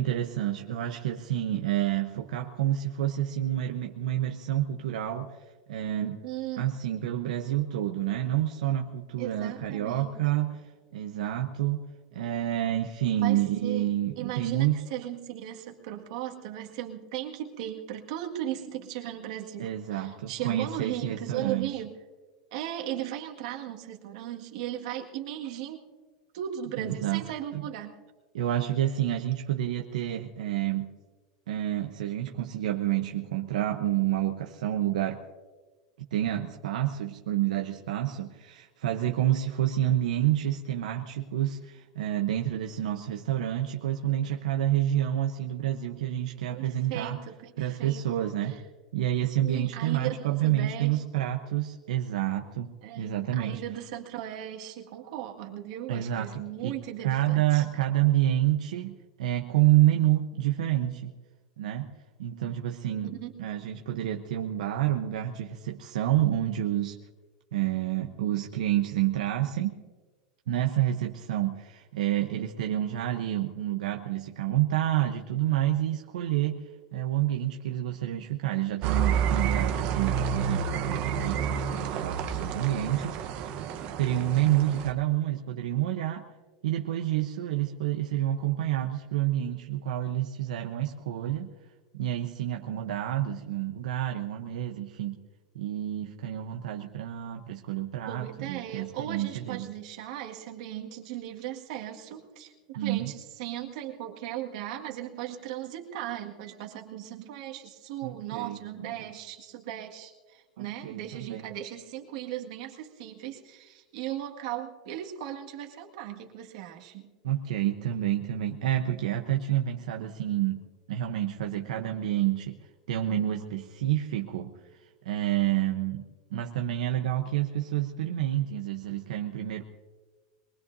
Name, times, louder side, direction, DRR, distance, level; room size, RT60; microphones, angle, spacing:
voice 1, 0.0-5.4 5.7-6.2 6.6-11.9 12.1-14.8 19.6-21.7 26.8-27.2 27.5-27.6 28.3-30.9 31.5-35.2 36.1-47.2 47.6-48.6 48.9-53.6 55.9-61.1 61.6-61.9 62.2-63.1 63.4-67.0 67.5-69.8 70.5-76.6 76.9-83.2 83.4-83.5 84.0-86.3 86.6-91.5 91.9-95.2 95.5-99.7 102.7-103.1 108.0-108.9 110.6-111.5 117.2-122.6 122.9-124.5 125.0-129.6, right 12 dB, 85° right, 3 dB, 0.9 m, -28 dB
voice 2, 6.2-6.7 9.2-10.2 13.2-21.9 22.5-25.8 26.3-28.0 46.5-48.6 49.4-51.0 52.8-57.7 62.3-62.4 63.0-63.3 98.0-117.1, right 12 dB, 60° right, 2 dB, 1.9 m, -37 dB
sound 1, 78.8-84.9, right 7 dB, 40° right, 1.0 m, -29 dB
23.0 x 20.0 x 2.7 m, 1.3 s
supercardioid pair, 160°, 4 cm